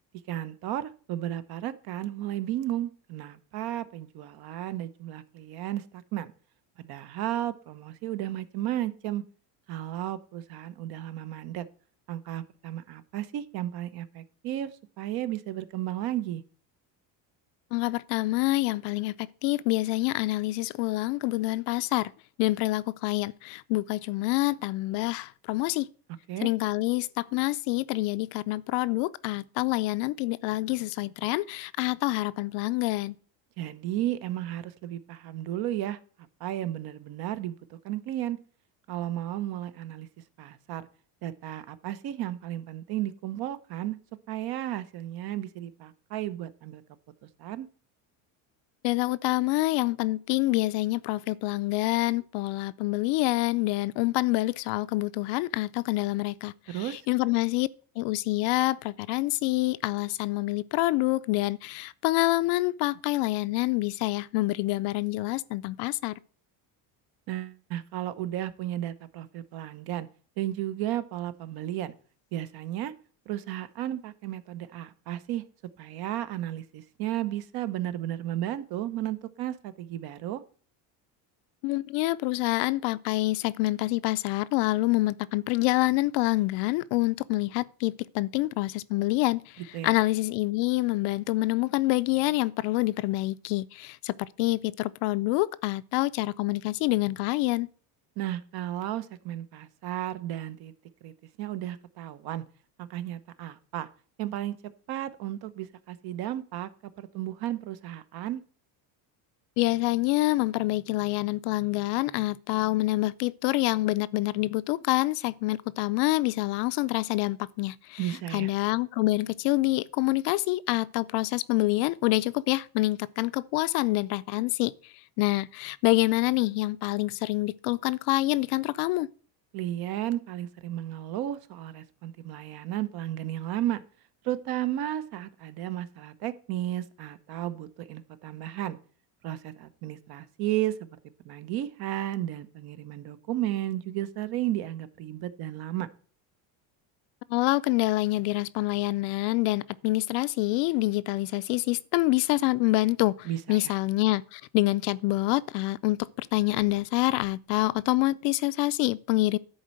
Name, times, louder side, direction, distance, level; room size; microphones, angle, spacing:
voice 1, 0.3-6.3 6.8-9.2 9.7-11.7 12.1-14.7 15.0-16.4 26.3-26.5 33.6-36.0 36.4-38.4 38.9-40.1 40.4-40.9 41.2-44.0 44.3-46.8 47.4-47.7 56.7-57.0 67.3-70.1 70.4-71.9 72.3-72.9 73.3-75.4 75.8-80.4 89.7-89.9 98.2-100.7 101.0-101.1 101.4-102.4 102.8-103.9 104.2-106.7 107.0-108.4 118.0-118.5 129.5-133.8 134.2-138.8 139.2-140.9 141.2-145.9 153.2-153.7, right 13 dB, 60° right, 1.0 m, -33 dB
voice 2, 17.7-22.1 22.4-25.9 26.4-33.1 48.8-57.7 58.0-66.1 81.6-89.5 89.8-97.7 109.6-124.7 125.2-129.1 147.3-159.4, left 19 dB, 70° left, 0.6 m, -27 dB
10.5 x 4.3 x 7.6 m
cardioid pair, 140°, 44 cm